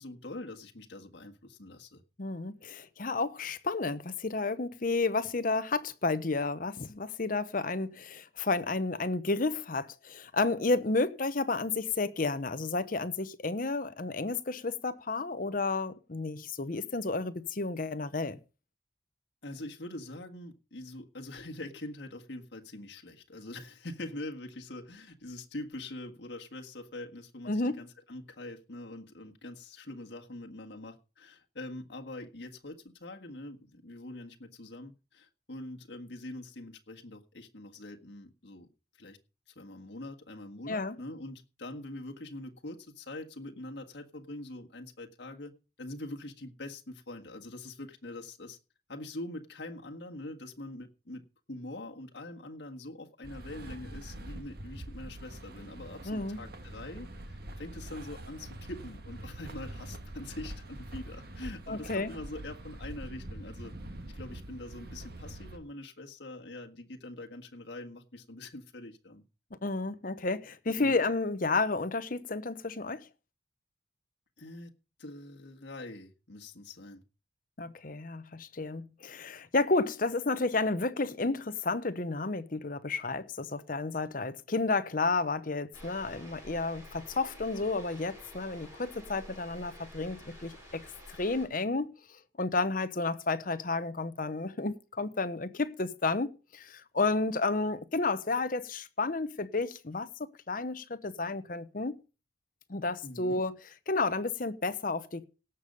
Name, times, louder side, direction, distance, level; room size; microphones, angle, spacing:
voice 1, 0.0-2.0 19.4-38.7 39.0-39.2 39.5-45.5 45.8-48.6 48.9-63.7 64.1-69.2 70.8-71.0 74.4-74.7 75.0-77.0 103.0-103.4, left 1 dB, 60° left, 1.6 m, -44 dB
voice 2, 2.2-18.4 27.5-27.8 40.7-41.0 56.0-56.4 61.7-62.1 69.6-73.1 77.6-101.9 102.7-103.6 103.9-105.2, left 3 dB, 45° left, 0.8 m, -31 dB
sound 1, 53.2-65.6, right 1 dB, 50° right, 1.5 m, -44 dB
sound 2, 85.7-91.5, equal, 15° right, 6.5 m, -50 dB
17.5 x 6.9 x 5.3 m
head